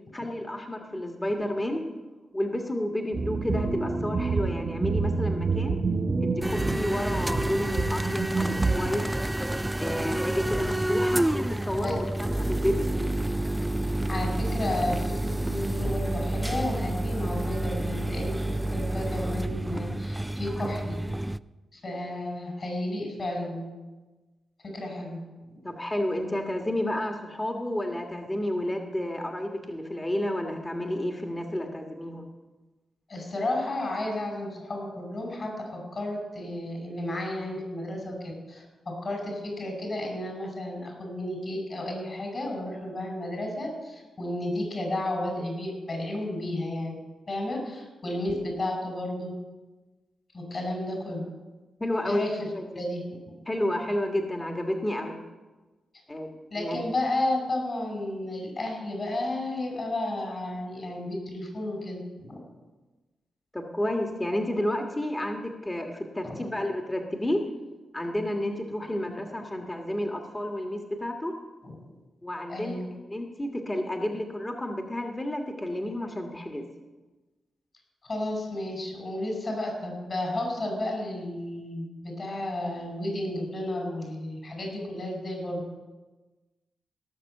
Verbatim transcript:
خلي الاحمر في السبايدر مان والبسه بيبي بلو كده، هتبقى الصور حلوه. يعني اعملي مثلا مكان الديكور فيه ورا لون ابيض او وايت، حاجه كده مفتوحه عشان تصوري قدامها بالبيبي. على فكره حلوه وهتبقي موجوده في كحل، فهيليق فعلا، فكره حلوه. طب حلو، انت هتعزمي بقى صحابه ولا هتعزمي ولاد قرايبك اللي في العيله، ولا هتعملي ايه في الناس اللي هتعزميهم؟ الصراحة عايزة أعزم صحابي كلهم، حتى فكرت آه، اللي معايا يعني في المدرسة وكده. فكرت في فكرة كده إن أنا مثلا آخد ميني كيك أو أي حاجة وأروح له بقى المدرسة، وإن دي كدعوة بدعي بي بدعيهم بيها يعني، فاهمة؟ والميس بتاعته برضو والكلام ده كله. حلوه إيه قوي رأيك في الفكره دي. الفكرة دي؟ حلوه حلوه جدا، عجبتني قوي. آه، لكن يعني بقى طبعا الأهل بقى هيبقى بقى يعني بالتليفون وكده. طب كويس. يعني انت دلوقتي عندك آه، في الترتيب بقى اللي بترتبيه، عندنا ان انت تروحي المدرسه عشان تعزمي الاطفال والميس بتاعته، وعندنا أيوه. ان انت تكل... اجيب لك الرقم بتاع الفيلا تكلميهم عشان تحجزي. خلاص ماشي. ولسه بقى، طب هوصل بقى لل بتاع الويدنج بلانر والحاجات دي كلها ازاي برضه؟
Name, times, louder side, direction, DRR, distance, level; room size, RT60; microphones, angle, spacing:
voice 1, 0.1-1.8 2.3-5.8 6.2-9.0 9.8-13.1 25.6-32.3 51.8-52.3 52.5-52.8 53.4-55.2 56.1-57.0 63.5-67.4 67.9-71.3 72.2-76.6, left 1 dB, 20° left, 3 dB, 1.6 m, -31 dB
sound 1, 3.1-8.7, right 4 dB, 45° right, 0.9 m, -28 dB
sound 2, 6.4-21.4, right 1 dB, 10° right, 0.4 m, -29 dB
voice 2, 14.1-21.0 21.7-23.7 24.6-25.2 33.1-35.6 35.9-47.0 47.3-49.3 50.3-51.2 52.1-52.5 52.8-53.0 53.3-53.4 56.5-62.4 66.2-66.5 71.6-71.7 72.5-72.9 78.0-85.6, left 1 dB, 50° left, 1 dB, 5.4 m, -32 dB
17.0 x 6.8 x 6.6 m, 1.2 s
cardioid pair, 65°, 0 cm